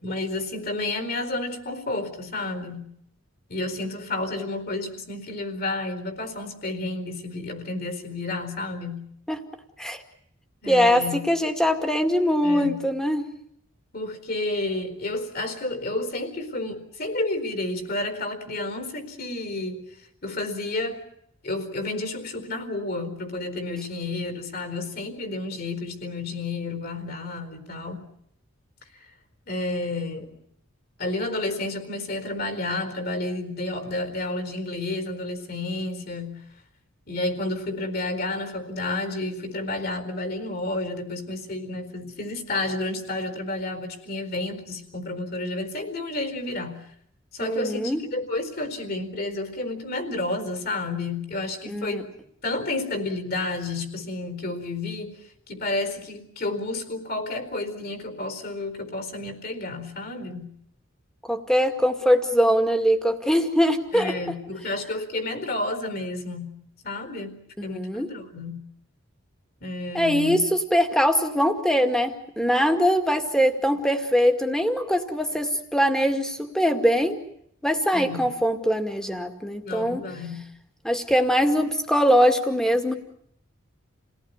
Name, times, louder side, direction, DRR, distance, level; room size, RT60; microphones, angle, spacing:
voice 1, 0.0-2.9 3.5-9.1 10.6-11.2 12.4-12.8 13.9-19.9 20.2-21.0 21.4-28.1 29.5-30.3 31.0-36.5 37.1-46.9 47.3-52.1 52.4-55.2 55.5-60.5 63.9-66.5 66.8-67.3 67.6-68.6 69.6-70.4 77.9-78.3 79.6-80.4, left 2 dB, 45° left, 8 dB, 4.4 m, -31 dB
voice 2, 10.7-13.3 47.4-48.0 51.7-52.0 61.3-64.1 67.6-68.1 69.9-77.2 77.6-80.1 80.8-82.9, equal, 5° left, 5 dB, 2.2 m, -22 dB
29.5 x 18.5 x 9.7 m, 0.71 s
head